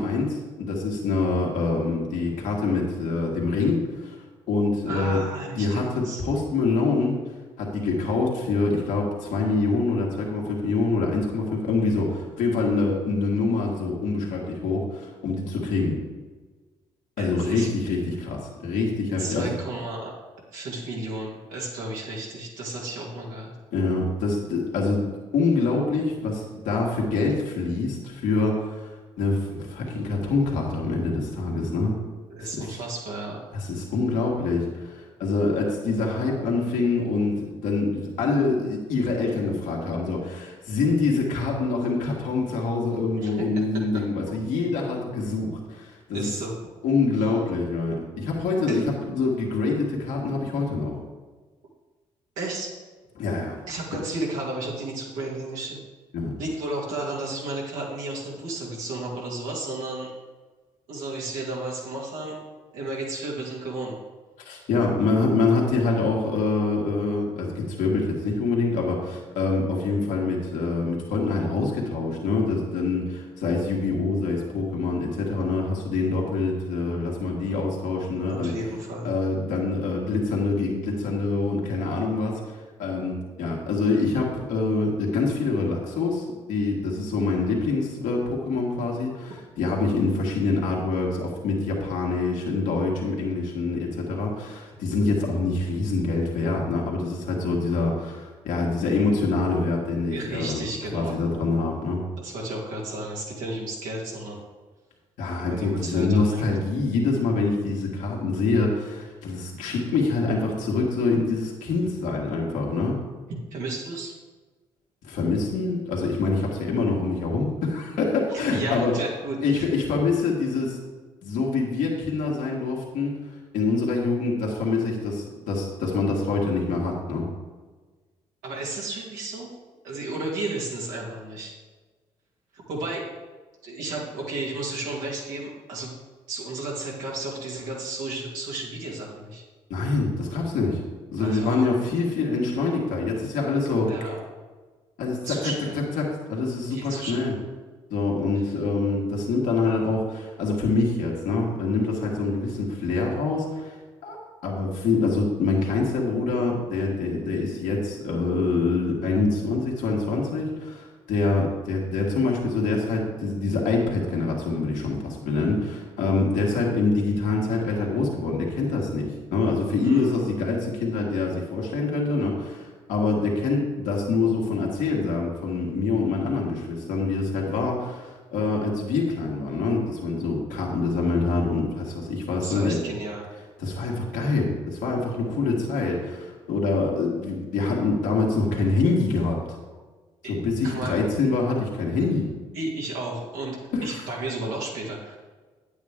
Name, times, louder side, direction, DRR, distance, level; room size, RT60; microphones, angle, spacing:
voice 1, 0.0-4.2 4.5-5.2 5.6-7.2 7.6-15.9 17.2-19.6 23.7-25.0 25.3-28.9 29.2-32.0 32.4-32.7 33.5-46.3 46.8-50.9 53.1-53.6 56.1-56.3 64.4-78.5 79.0-82.4 82.8-100.6 100.9-102.0 105.2-112.9 115.0-118.9 119.4-120.8 121.2-123.2 123.5-127.3 139.7-140.8 141.1-143.9 145.0-145.5 145.9-147.3 147.9-153.7 154.0-154.2 154.4-182.8 183.6-189.4 190.2-192.3 193.7-194.0, left 3 dB, 75° left, -2 dB, 1.7 m, -25 dB
voice 2, 4.9-6.2 17.2-17.7 19.2-20.1 20.5-23.5 32.3-33.4 43.2-43.4 46.1-46.5 48.7-48.8 52.4-52.7 53.7-55.8 56.4-60.1 60.9-62.4 62.7-64.0 78.3-79.1 100.1-101.1 102.2-104.4 105.4-106.4 113.5-114.1 118.3-119.7 128.4-129.5 129.8-131.5 132.5-133.1 133.6-135.9 136.3-139.4 141.2-141.6 143.8-144.2 145.2-145.7 146.7-147.3 169.8-170.2 182.4-183.3 190.2-190.3 190.6-190.9 192.5-195.2, right 2 dB, 80° right, -3 dB, 2.4 m, -33 dB
9.5 x 8.0 x 3.6 m, 1.3 s
supercardioid pair, 55°, 13 cm